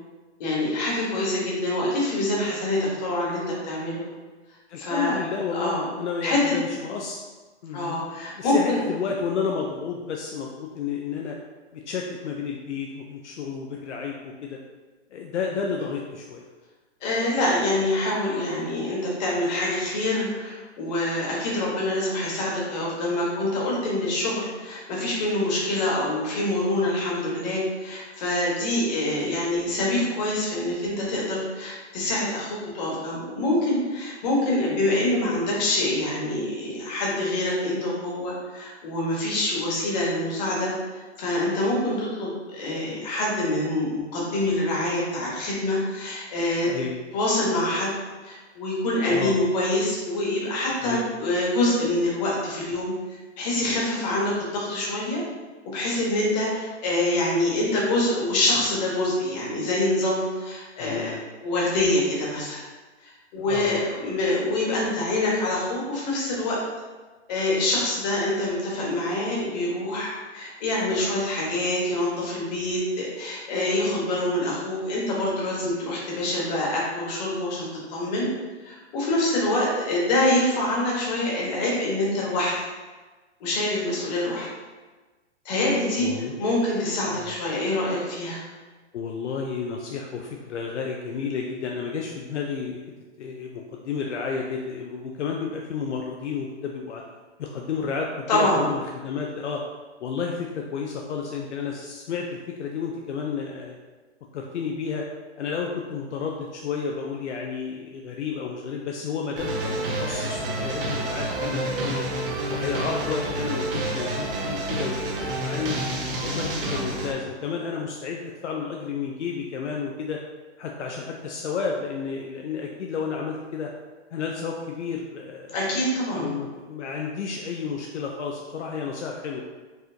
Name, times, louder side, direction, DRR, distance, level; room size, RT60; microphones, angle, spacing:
voice 1, 0.4-4.0 4.8-5.2 5.5-5.9 6.2-6.4 7.7-8.8 17.0-40.7 41.2-46.7 47.1-47.9 48.2-52.9 53.4-55.2 55.7-61.1 61.4-62.6 63.0-66.6 67.3-78.2 78.6-82.5 83.4-84.5 85.4-86.1 86.4-88.4 98.3-98.6 125.5-126.3, left 1 dB, 35° left, -4 dB, 1.4 m, -25 dB
voice 2, 4.7-7.2 7.6-8.0 8.4-11.4 11.7-14.6 15.1-16.4 46.7-47.0 49.1-49.4 50.8-51.0 60.8-61.2 63.4-63.8 86.0-86.4 87.1-87.3 88.9-92.8 93.2-97.0 97.4-99.6 100.0-103.8 104.3-105.0 105.4-112.1 112.5-115.8 116.2-120.2 120.6-123.7 124.1-125.5 126.1-129.4, left 6 dB, 70° left, 0 dB, 0.6 m, -31 dB
sound 1, 109.4-117.1, right 1 dB, 50° right, 0.9 m, -29 dB
4.6 x 3.1 x 2.7 m, 1.3 s
hypercardioid pair, 150°, 36 cm